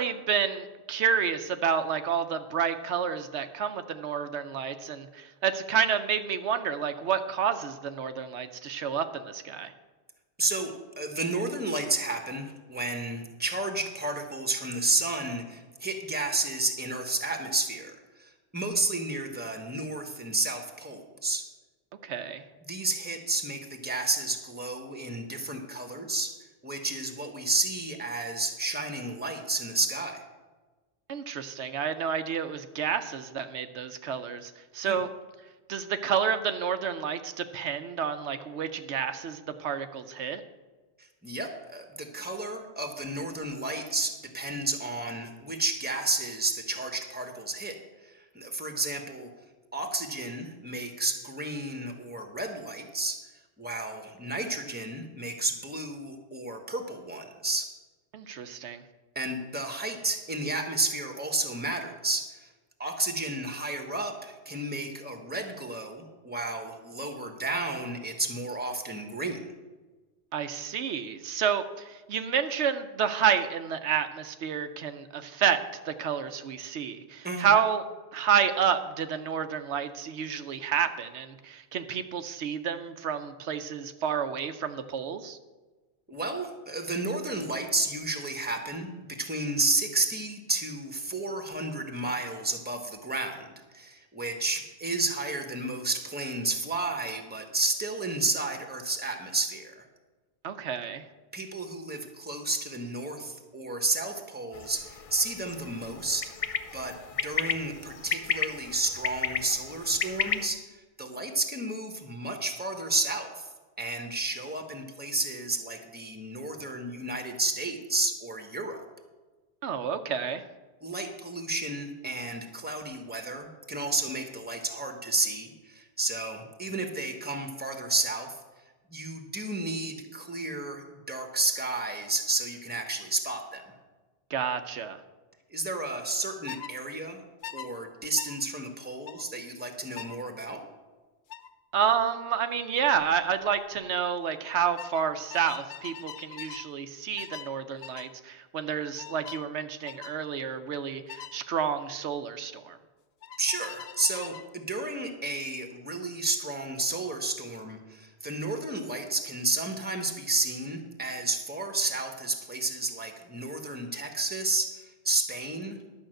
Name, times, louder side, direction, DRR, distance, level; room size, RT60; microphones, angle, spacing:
voice 1, 0.0-9.7 22.0-22.4 31.1-35.1 35.7-40.4 58.1-58.8 70.3-75.6 75.8-77.8 78.1-85.4 100.4-101.0 119.6-120.4 134.3-135.0 141.7-152.8, right 8 dB, 80° right, 9 dB, 0.9 m, -29 dB
voice 2, 10.4-21.4 22.6-26.3 26.6-30.2 34.8-35.0 41.0-49.3 49.7-53.2 53.6-57.7 59.1-62.5 62.8-69.4 77.2-77.5 86.1-99.9 101.3-107.0 107.2-113.5 113.8-118.8 120.8-128.4 128.9-133.6 135.5-137.2 137.5-140.6 153.4-165.9, right 2 dB, 10° right, 5 dB, 1.2 m, -31 dB
sound 1, 104.5-110.5, left 6 dB, 45° left, 0.5 m, -33 dB
sound 2, 136.5-136.7 137.4-137.7 138.2-138.4 139.1-139.2 140.0-140.2 141.3-141.5 143.0-143.2 143.5-143.9 144.8-146.7 147.2-147.5 147.8-148.1 149.0-149.5 149.9-150.2 151.1-151.4 153.2-154.5, left 10 dB, 75° left, 0.9 m, -42 dB
11.5 x 5.6 x 7.7 m, 1.2 s
omnidirectional pair, 1.2 m